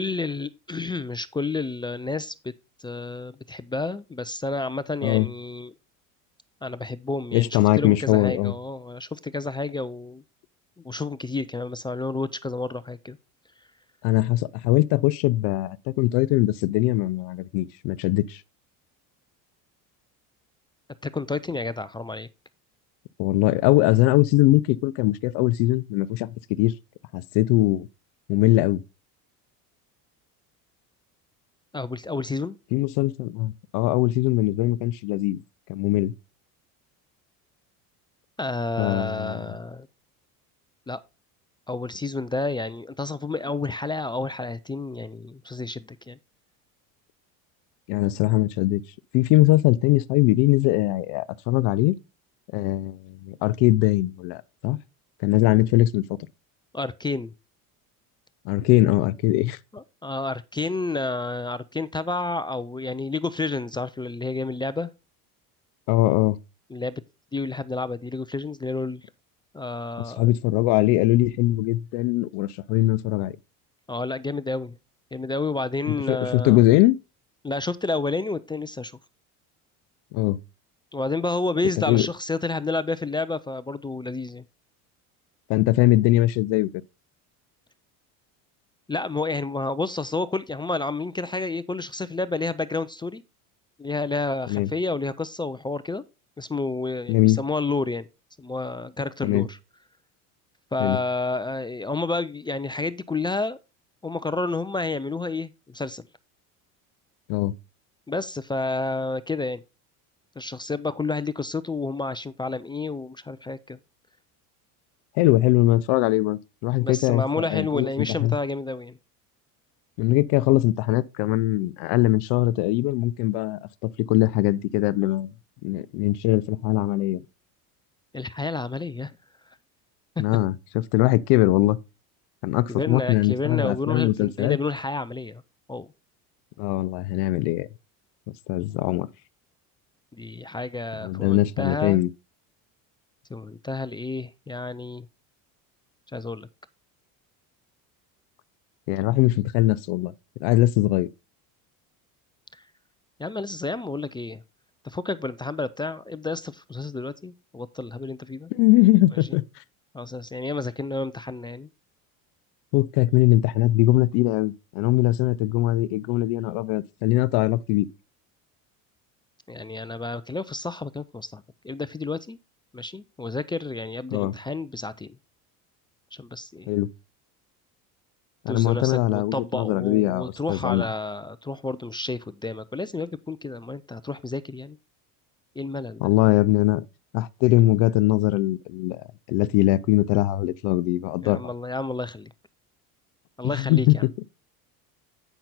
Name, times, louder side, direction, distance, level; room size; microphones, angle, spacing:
voice 1, 0.0-2.5 2.8-5.7 6.6-10.2 10.8-13.2 21.0-22.3 31.7-32.6 38.4-39.9 40.9-41.0 41.7-46.2 56.7-57.3 59.7-64.9 66.7-67.0 67.3-69.1 69.5-70.3 73.9-74.8 75.1-76.6 77.4-78.9 80.9-84.4 88.9-93.2 93.8-96.0 96.4-98.1 98.4-99.6 100.7-103.6 104.0-106.1 108.1-109.6 110.4-113.8 116.8-119.0 128.1-129.1 130.2-130.3 132.7-135.4 135.7-135.9 140.2-142.0 143.3-145.1 146.1-146.5 152.5-152.6 153.2-154.4 154.8-158.5 159.9-161.7 169.5-172.4 172.7-175.2 176.1-176.7 178.5-184.8 185.6-186.1 191.2-192.3 193.4-194.0, left 3 dB, 10° left, 0.4 m, -30 dB
voice 2, 7.3-8.5 14.0-18.4 23.2-26.7 27.1-27.9 28.3-28.8 32.7-35.4 35.7-36.1 38.8-39.5 47.9-48.8 49.1-52.0 52.5-54.8 55.2-56.0 58.4-59.6 65.9-66.4 70.2-73.4 75.9-77.0 80.1-80.4 81.9-82.1 85.5-86.7 94.5-94.7 97.1-97.4 99.2-99.5 100.8-101.0 107.3-107.5 115.2-118.4 120.0-125.3 125.6-127.2 130.2-131.8 132.4-134.6 136.6-137.7 138.5-139.1 141.0-142.1 148.9-150.1 150.4-151.1 158.5-159.4 162.7-167.9 174.1-174.3 176.7-176.9 178.4-180.8 186.0-186.8 187.1-191.4 193.4-194.0, left 17 dB, 65° left, 0.7 m, -21 dB
9.1 x 5.8 x 4.0 m
supercardioid pair, 90°, 44 cm